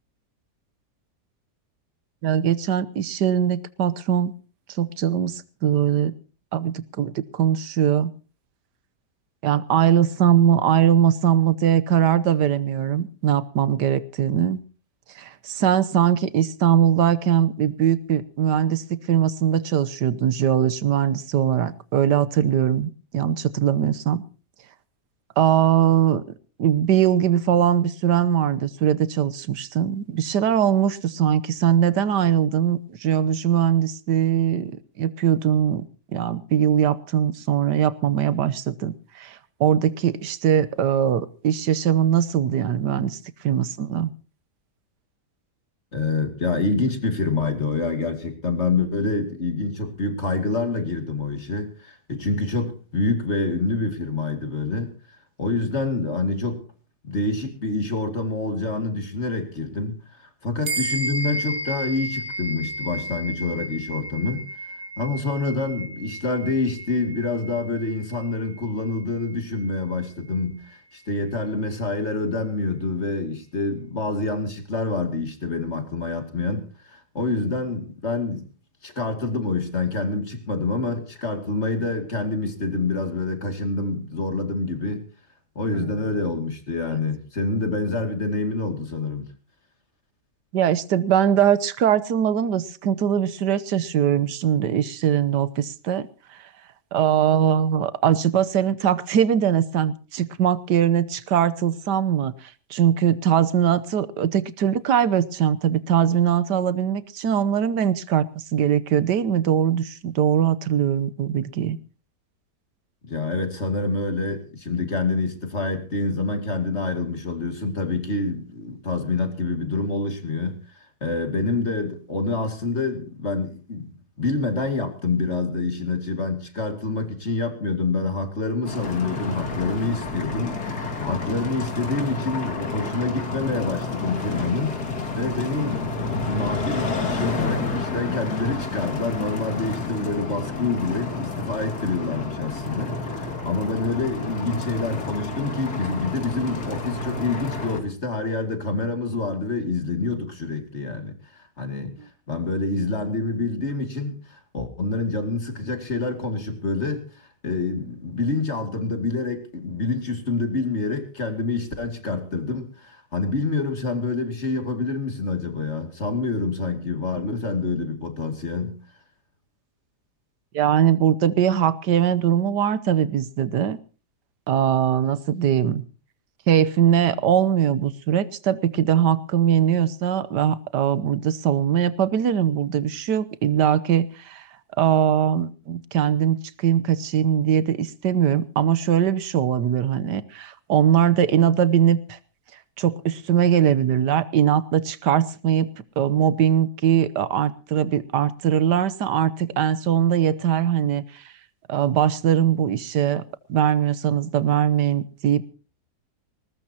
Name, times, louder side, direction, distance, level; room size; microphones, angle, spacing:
voice 1, 2.2-4.3 4.7-6.1 6.5-8.1 9.4-14.6 15.1-24.2 25.4-26.2 26.6-44.1 85.7-86.0 90.5-96.1 96.9-111.8 170.5-173.8 174.5-175.8 176.5-184.5 184.8-192.2 192.8-195.7 196.0-201.2 201.7-203.2 203.5-205.5, right 9 dB, 85° right, 1.6 m, -21 dB
voice 2, 45.9-54.9 55.4-56.6 57.0-64.4 64.7-78.5 78.8-85.1 85.6-89.3 113.0-120.6 121.0-123.9 124.2-152.0 152.3-168.8, left 3 dB, 40° left, 2.6 m, -27 dB
sound 1, 60.6-70.4, right 1 dB, 70° right, 3.1 m, -33 dB
sound 2, 128.6-147.8, left 3 dB, 70° left, 2.8 m, -30 dB
20.0 x 19.5 x 2.9 m
omnidirectional pair, 1.8 m